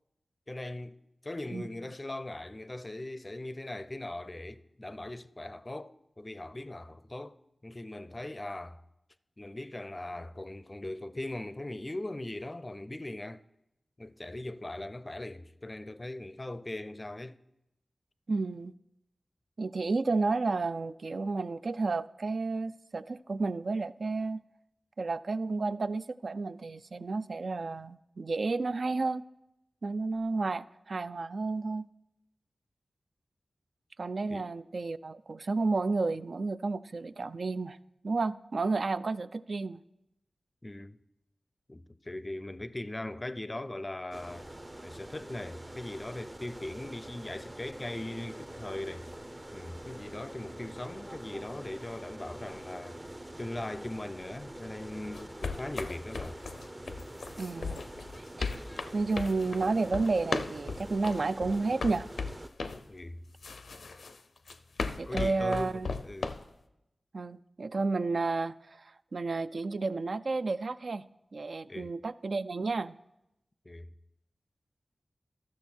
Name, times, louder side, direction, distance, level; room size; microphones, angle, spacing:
voice 1, 0.5-7.4 7.6-8.8 9.4-13.4 14.0-17.4 34.3-34.5 40.6-41.0 41.7-44.5 44.8-49.1 49.5-53.0 53.4-56.4 57.6-57.9 62.9-63.2 65.1-66.4 71.7-71.9 73.7-73.9, left 1 dB, 30° left, 0.4 m, -40 dB
voice 2, 18.3-18.7 19.6-24.4 25.0-29.2 29.8-31.9 34.0-37.8 38.0-39.8 57.4-57.8 58.4-58.5 58.9-62.1 65.0-65.9 67.1-71.0 71.3-72.9, right 3 dB, 65° right, 0.3 m, -31 dB
sound 1, 44.1-62.5, right 1 dB, 25° right, 0.6 m, -45 dB
sound 2, 55.1-62.8 63.4-66.4, left 4 dB, 85° left, 0.5 m, -37 dB
13.5 x 6.2 x 4.3 m
wide cardioid pair, 60°, 0 cm